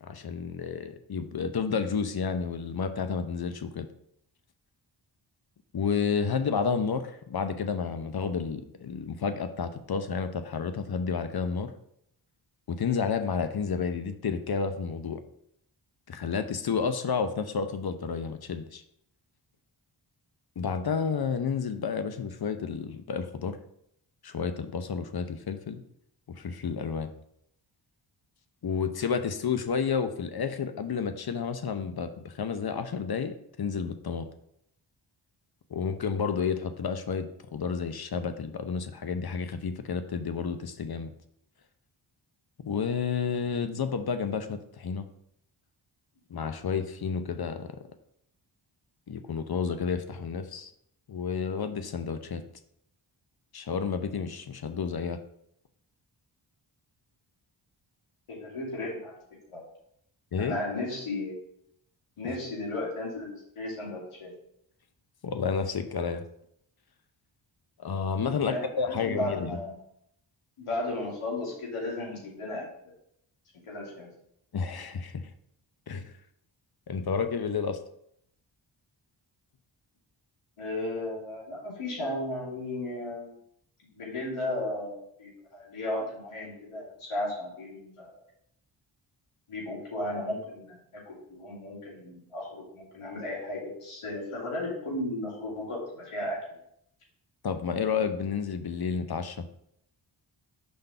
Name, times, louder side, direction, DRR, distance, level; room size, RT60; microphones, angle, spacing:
voice 1, 0.0-3.9 5.7-11.7 12.7-15.2 16.1-18.8 20.6-23.6 24.2-25.8 26.3-27.1 28.6-34.3 35.7-41.1 42.6-45.1 46.3-47.8 49.1-50.7 51.1-52.4 53.5-55.2 60.3-60.6 65.2-66.2 67.8-69.6 74.5-75.3 75.9-76.0 76.9-77.8 97.4-99.4, left 6 dB, 50° left, 9 dB, 0.8 m, -31 dB
voice 2, 58.3-59.1 59.5-59.6 60.4-61.4 62.2-64.3 68.4-69.8 70.6-72.7 73.7-74.1 80.6-83.3 83.9-88.2 89.5-96.4, left 1 dB, 85° left, -3 dB, 2.2 m, -35 dB
5.3 x 3.9 x 5.5 m, 0.73 s
cardioid pair, 40°, 50 cm